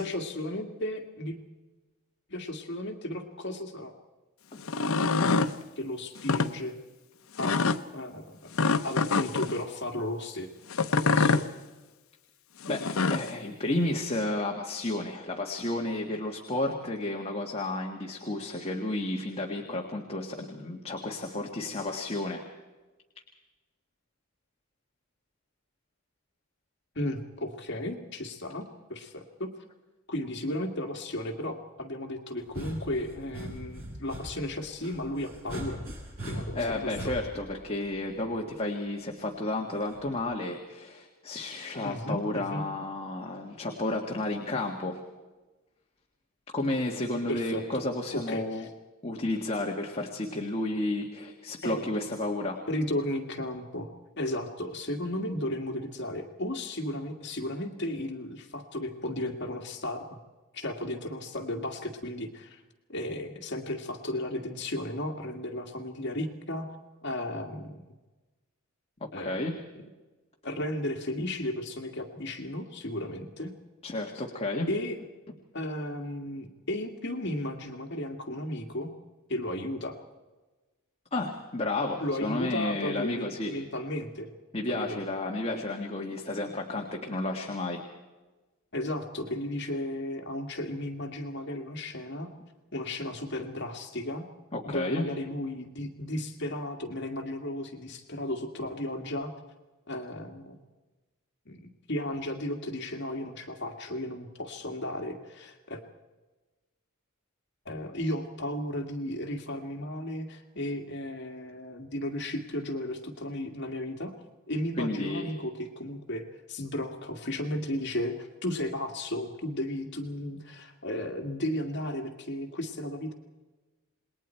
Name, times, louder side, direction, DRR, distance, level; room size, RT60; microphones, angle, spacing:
voice 1, 0.0-1.4 2.3-3.9 5.8-6.8 7.4-7.7 7.9-8.5 8.8-10.5 11.1-11.5 27.0-29.5 30.1-35.8 36.3-37.2 41.8-42.6 47.3-47.8 48.1-48.7 51.6-51.9 52.7-53.9 54.2-60.2 60.5-62.6 62.9-66.7 67.0-67.8 69.1-69.5 70.4-73.5 74.7-75.0 75.5-78.9 79.3-80.0 82.0-84.3 84.7-85.0 88.7-92.3 92.7-94.3 94.6-99.3 99.9-100.6 101.5-105.8 107.7-114.1 114.5-123.1, left 1 dB, 55° left, 4 dB, 2.1 m, -34 dB
sound 1, 4.6-5.5 6.2-6.5 7.4-7.8 8.6-9.5 10.7-11.4 12.6-13.3, left 4 dB, 75° left, 0.8 m, -25 dB
voice 2, 12.7-22.4 36.5-45.0 46.5-48.6 49.0-52.6 69.0-69.6 73.8-74.7 81.1-83.6 84.5-87.8 94.5-95.1 114.8-115.3, left 2 dB, 30° left, 1 dB, 1.8 m, -32 dB
sound 2, 32.4-38.5 39.9-40.2, equal, 70° right, 7.9 m, -40 dB
28.0 x 21.0 x 4.5 m, 1.2 s
head